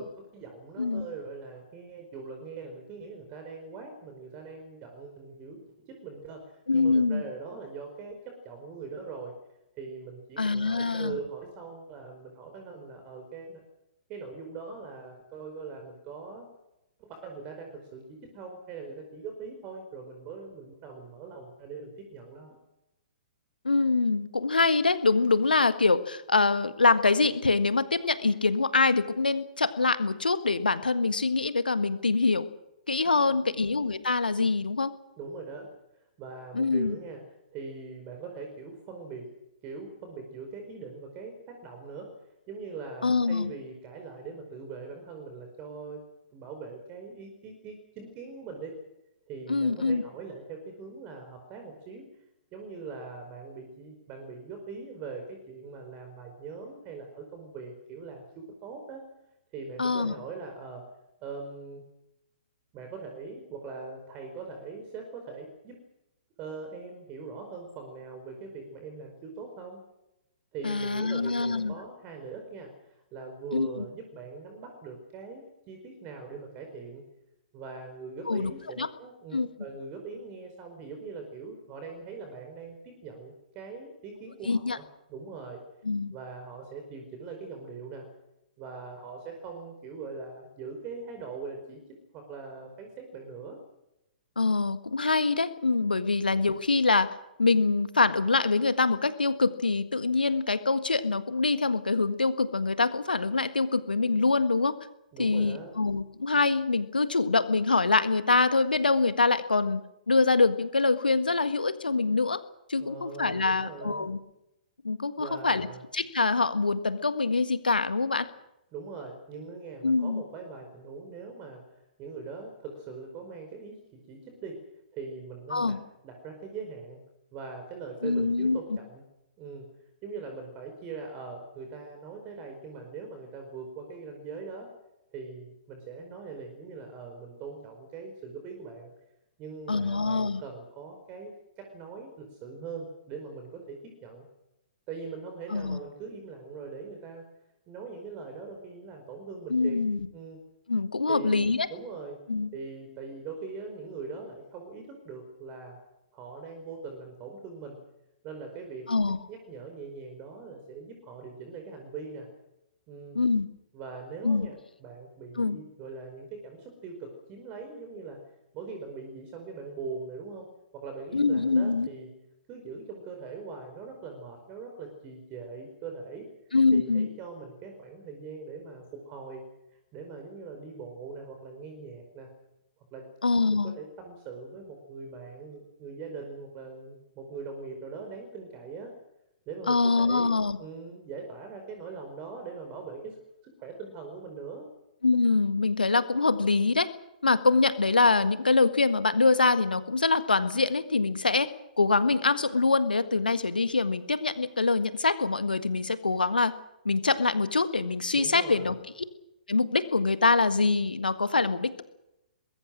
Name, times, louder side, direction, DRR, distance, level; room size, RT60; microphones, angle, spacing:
voice 1, 0.0-9.3 9.7-13.6 14.1-16.5 17.0-22.6 33.0-33.5 35.2-37.2 37.5-39.3 39.6-42.1 42.5-46.0 46.3-48.8 49.3-52.0 52.5-59.0 59.5-60.8 61.2-61.8 62.7-65.9 66.4-69.8 70.5-77.0 77.5-84.8 85.1-85.6 86.1-88.1 88.6-91.8 92.1-93.6 105.1-105.8 112.8-114.1 115.2-115.8 118.7-121.7 122.0-124.6 124.9-125.8 126.0-127.0 127.3-129.0 129.4-129.7 130.0-134.7 135.1-138.9 139.4-141.3 141.6-144.2 144.9-147.2 147.7-149.8 150.1-150.4 151.1-152.2 152.5-155.8 156.1-157.8 158.2-158.9 159.3-162.3 162.9-163.2 163.7-164.5 164.8-168.2 168.5-170.5 170.7-172.2 172.5-176.3 176.7-179.4 179.9-182.3 182.9-183.1 183.5-188.9 189.5-193.2 193.4-194.7 208.1-208.8, right 4 dB, 30° right, 4 dB, 4.9 m, -41 dB
voice 2, 6.7-7.2 10.4-11.2 23.6-32.5 32.9-34.9 36.5-37.0 43.0-43.5 49.5-50.0 59.8-60.1 70.6-71.7 73.5-73.7 78.3-78.5 78.8-78.9 79.3-79.5 84.5-84.8 85.9-86.1 94.4-97.1 97.4-104.8 105.2-109.8 110.1-112.4 112.7-114.2 114.8-115.7 115.9-118.3 119.8-120.2 125.5-125.8 128.0-128.6 139.7-140.4 145.5-145.8 149.5-150.1 150.7-151.7 152.3-152.5 158.9-159.2 163.2-163.5 164.2-164.5 165.4-165.6 171.1-171.9 176.5-177.1 183.2-183.8 189.7-190.6 195.0-196.9 197.2-201.5 201.8-206.5 206.9-208.7 209.5-211.8, left 3 dB, 80° left, 11 dB, 1.6 m, -24 dB
24.0 x 21.5 x 6.4 m, 0.86 s
figure-of-eight pair, 120°, 5 cm